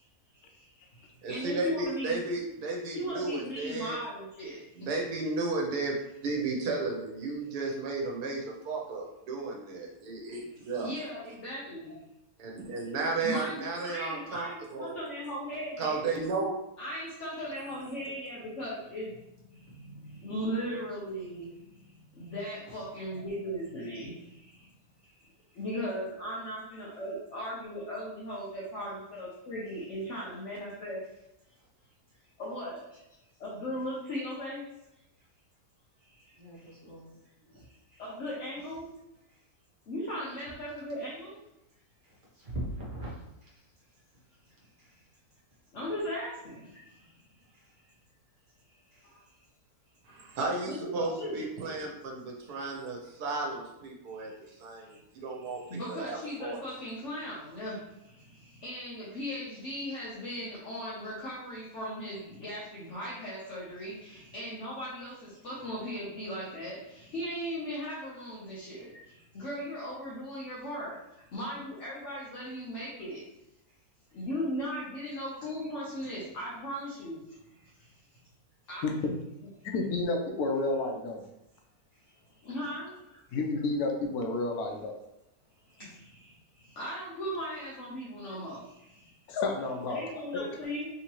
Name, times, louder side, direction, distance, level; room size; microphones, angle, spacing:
voice 1, 0.3-2.2 2.9-4.9 10.5-12.0 13.2-16.0 16.8-19.2 19.5-24.7 25.0-31.0 32.4-33.0 33.4-34.6 36.0-36.3 36.6-36.7 37.6-38.9 39.9-41.4 45.7-47.2 49.0-49.2 50.1-50.4 50.7-51.4 52.5-52.6 54.1-54.3 54.8-55.0 55.4-73.2 74.1-78.0 78.7-78.8 82.4-82.9 85.7-89.2 89.9-90.9, equal, 55° left, 1.1 m, -38 dB
voice 2, 1.2-4.0 4.8-5.9 6.2-10.9 12.4-15.0 15.8-16.6 50.0-54.3 54.6-56.6, right 3 dB, 90° right, 1.3 m, -34 dB
voice 3, 36.3-38.0 39.3-39.4 42.0-43.6 44.8-45.0 47.5-47.7 48.9-49.1 85.8-85.9, right 1 dB, 40° right, 1.0 m, -43 dB
voice 4, 79.6-81.2 83.3-85.0 89.3-90.6, left 3 dB, 80° left, 1.1 m, -31 dB
3.6 x 2.9 x 2.9 m
omnidirectional pair, 1.6 m